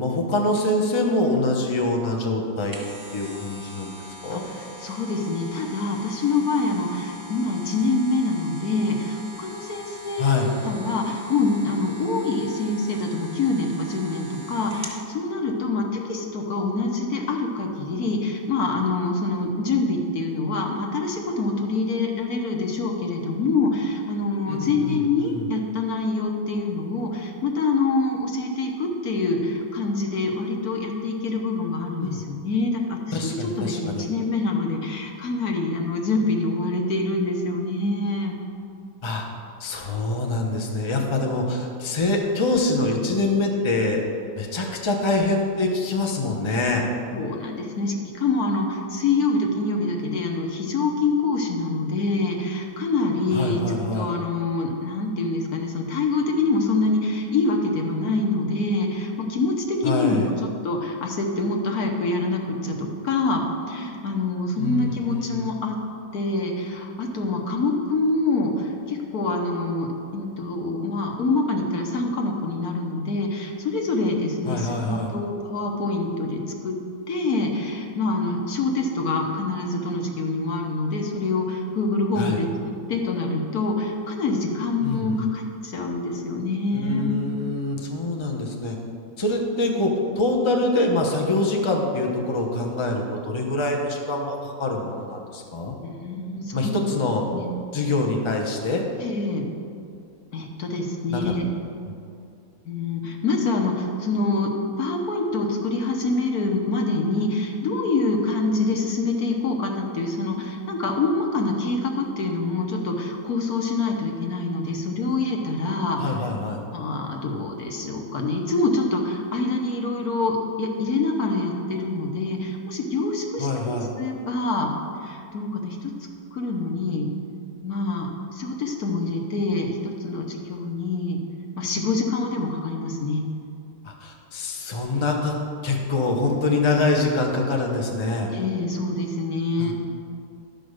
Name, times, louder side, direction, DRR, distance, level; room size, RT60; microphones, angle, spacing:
voice 1, 0.0-2.8 3.1-3.9 4.2-4.5 10.2-10.5 24.5-25.5 32.0-32.2 33.1-34.1 39.0-39.2 39.6-44.0 44.4-46.8 53.3-54.1 59.8-60.3 64.6-65.5 74.5-75.1 82.2-82.4 84.8-85.3 86.8-88.8 89.2-95.8 96.5-97.2 97.7-98.8 101.1-101.3 101.9-102.0 116.0-116.6 123.4-123.9 133.8-135.3 135.6-138.3 139.6-139.7, left 2 dB, 40° left, 1 dB, 0.4 m, -25 dB
sound 1, 2.4-15.0 15.5-15.6, equal, 15° right, 1.2 m, -43 dB
voice 2, 4.3-38.4 47.1-53.6 53.9-65.8 66.1-76.8 77.1-87.1 95.8-96.8 97.3-97.5 99.0-99.5 100.3-101.5 102.6-104.5 104.8-116.1 116.7-124.7 125.0-125.9 126.3-127.1 127.6-131.2 131.6-133.2 138.3-139.7, left 3 dB, 55° left, 2 dB, 1.4 m, -25 dB
11.5 x 5.2 x 6.4 m, 2.4 s
omnidirectional pair, 2.1 m